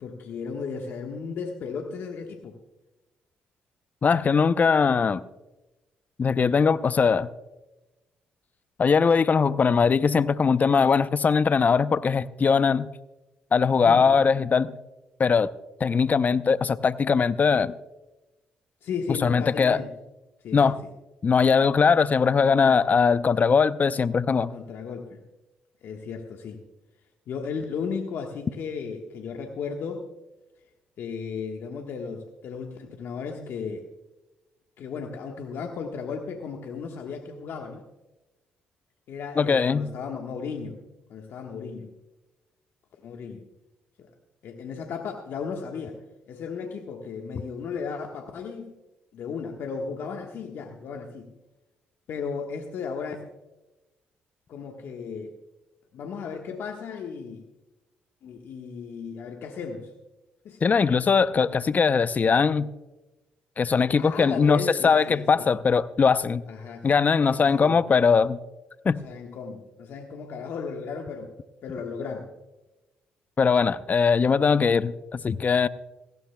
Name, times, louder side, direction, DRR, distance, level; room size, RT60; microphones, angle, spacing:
voice 1, 0.0-2.6 13.8-14.1 18.8-19.9 20.4-20.7 24.5-25.2 25.8-26.6 27.3-30.1 31.0-33.9 34.8-37.8 39.1-40.8 41.1-41.9 43.0-43.4 44.0-44.1 44.4-46.0 46.3-48.7 49.1-51.3 52.1-53.2 54.5-55.4 55.9-57.4 58.2-59.9 60.4-60.6 64.0-65.5 66.5-66.9 67.5-67.8 69.0-71.3 71.6-72.3, left 5 dB, 65° left, 3 dB, 1.3 m, -35 dB
voice 2, 4.0-5.2 6.2-7.3 8.8-12.9 13.5-14.7 15.2-15.5 15.8-17.7 19.1-19.8 20.5-20.8 21.2-24.5 39.4-39.9 60.6-62.7 63.6-66.4 66.8-68.4 68.8-69.0 73.4-75.7, left 5 dB, 40° left, 15 dB, 0.6 m, -21 dB
18.5 x 16.0 x 2.2 m, 1.0 s
hypercardioid pair, 55°, 4 cm